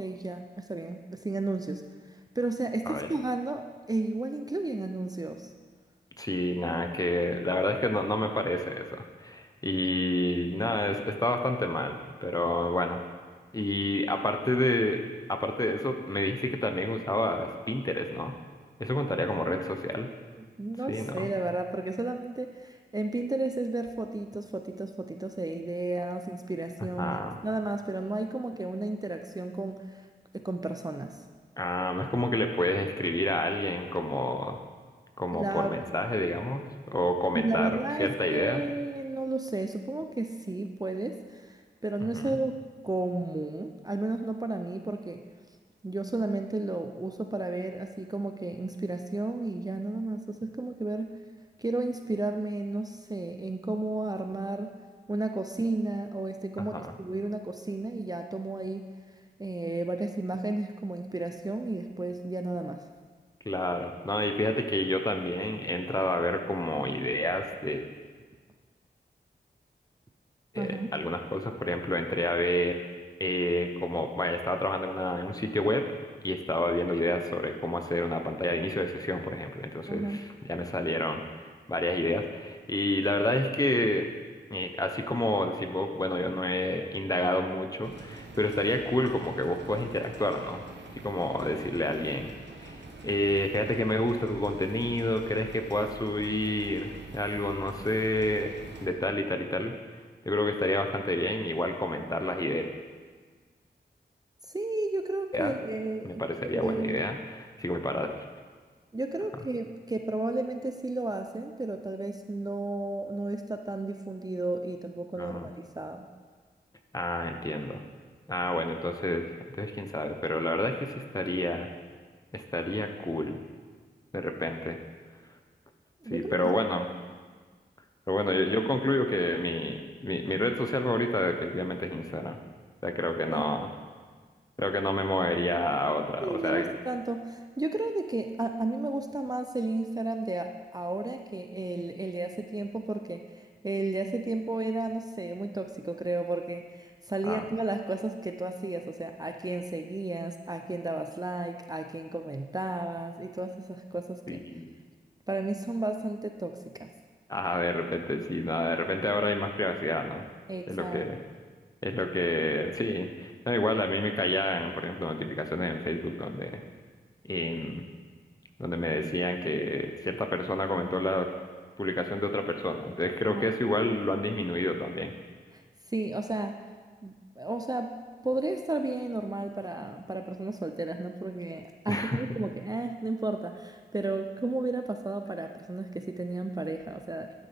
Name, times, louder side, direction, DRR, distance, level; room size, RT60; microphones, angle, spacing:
voice 1, 0.0-5.5 19.5-19.9 20.4-30.1 30.3-31.2 35.3-35.8 37.3-42.6 42.8-45.2 45.8-51.1 51.6-54.7 55.1-58.8 59.4-62.9 70.6-70.9 79.9-80.3 104.5-106.2 106.5-107.0 108.9-116.1 126.0-126.5 133.3-133.4 136.2-154.4 155.3-156.9 160.5-161.0 173.3-173.5 175.5-175.6 175.9-176.7 177.0-178.0 178.2-187.5, right 2 dB, 20° right, 5 dB, 0.5 m, -33 dB
voice 2, 6.2-13.0 13.5-15.0 15.3-18.3 18.8-20.1 20.9-21.3 27.0-27.4 31.6-34.6 35.2-38.6 42.1-42.3 56.6-56.9 63.5-67.8 70.5-72.7 73.2-75.9 76.2-81.4 81.7-84.1 84.5-90.6 90.9-92.3 92.6-92.8 93.0-98.5 98.8-99.7 100.2-102.7 105.3-105.5 106.0-108.2 115.2-115.5 116.9-117.8 118.3-121.7 122.3-123.4 124.1-124.8 126.1-126.8 128.1-132.4 132.8-133.7 134.6-136.7 147.3-147.4 154.3-154.7 157.3-160.2 160.7-161.2 161.8-166.6 167.3-167.8 168.6-171.3 171.8-175.1 181.9-182.2, left 1 dB, 20° left, 5 dB, 0.9 m, -29 dB
sound 1, 87.8-98.9, right 3 dB, 85° right, 1.1 m, -46 dB
11.5 x 9.9 x 3.5 m, 1.5 s
wide cardioid pair, 60°, 18 cm